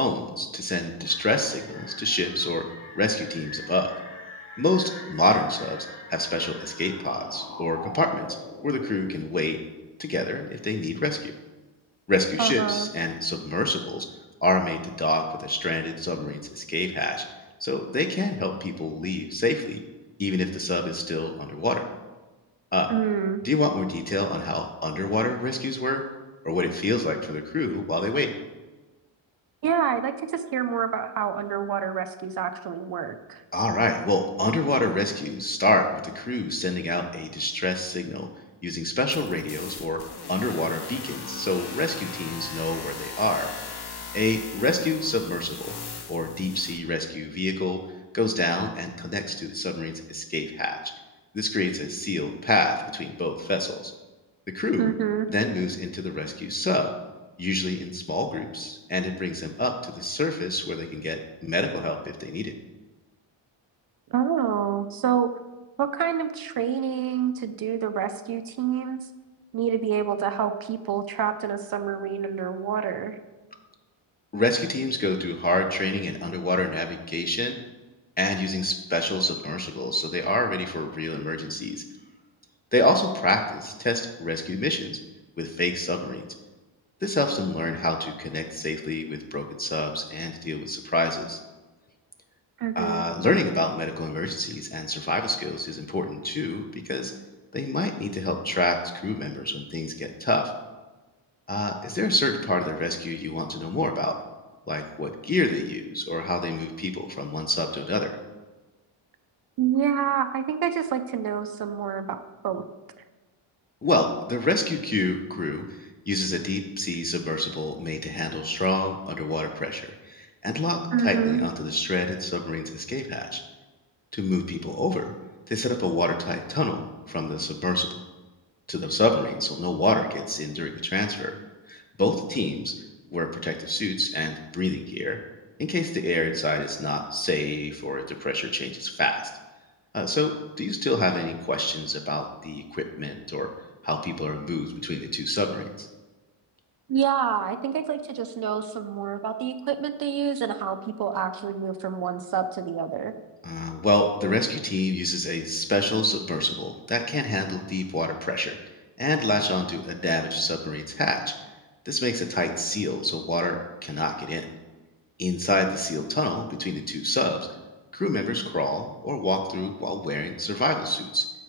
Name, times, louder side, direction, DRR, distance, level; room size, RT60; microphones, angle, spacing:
voice 1, 0.0-2.6 3.0-3.9 4.6-8.3 8.6-9.6 10.0-11.3 12.1-14.1 14.4-17.2 17.6-19.8 20.2-21.8 22.7-22.9 23.4-26.0 26.4-28.3 33.5-38.3 38.6-40.0 40.3-43.5 44.1-45.7 46.1-47.8 48.1-50.8 51.3-53.9 54.5-54.9 55.3-56.9 57.4-62.5 74.3-77.6 78.2-81.8 82.7-85.0 85.4-86.3 87.0-91.4 92.8-97.1 97.5-98.8 99.0-100.5 101.5-104.1 104.7-108.2 113.8-123.4 124.1-125.1 125.5-126.8 127.1-128.0 128.7-131.4 131.7-132.8 133.1-135.2 135.6-139.3 139.9-140.3 140.6-143.5 143.8-145.9 153.4-161.3 161.9-164.5 165.2-167.4 167.9-171.3, left 2 dB, 20° left, 4 dB, 0.3 m, -27 dB
sound 1, 1.0-9.4, left 2 dB, 80° left, 1.6 m, -41 dB
voice 2, 12.4-12.9 22.9-23.4 29.6-33.4 54.8-55.3 64.1-65.3 65.8-69.0 69.5-73.2 92.6-93.0 109.6-112.6 120.9-121.4 146.9-153.1, right 8 dB, 50° right, 10 dB, 0.4 m, -27 dB
sound 2, 39.1-46.8, left 5 dB, 50° left, 0.8 m, -38 dB
7.0 x 4.5 x 4.7 m, 1.2 s
cardioid pair, 120°, 50 cm